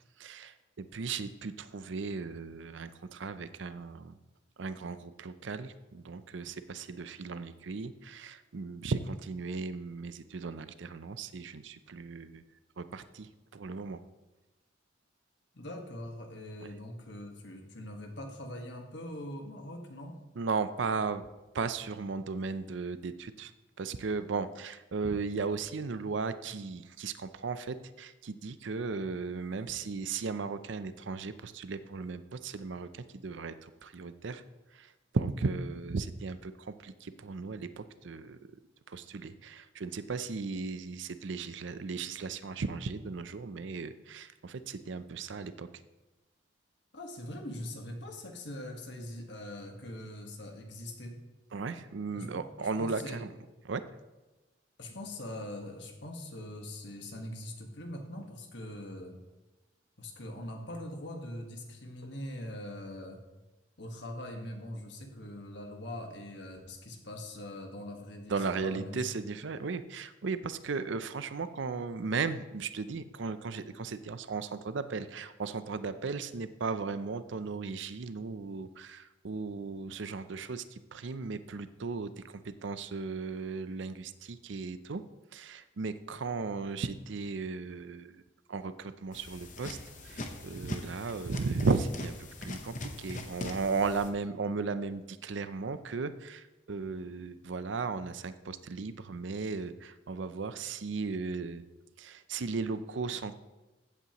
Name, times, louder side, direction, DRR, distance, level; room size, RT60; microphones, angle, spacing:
voice 1, 0.2-4.2 4.6-12.4 12.8-14.0 16.6-16.7 20.4-21.3 21.5-23.5 23.8-34.4 34.7-38.4 38.9-45.7 51.5-53.3 53.6-53.8 68.3-85.0 85.3-88.2 88.5-89.8 90.0-92.2 92.4-101.6 102.0-103.3, right 4 dB, 70° right, 12 dB, 0.5 m, -36 dB
voice 2, 15.5-20.3 46.9-51.2 52.1-53.2 54.8-59.2 60.0-63.2 63.8-69.0, left 1 dB, 60° left, 3 dB, 1.6 m, -42 dB
sound 1, 89.1-94.1, left 2 dB, 40° left, 0.9 m, -42 dB
15.0 x 8.3 x 3.0 m, 1.1 s
head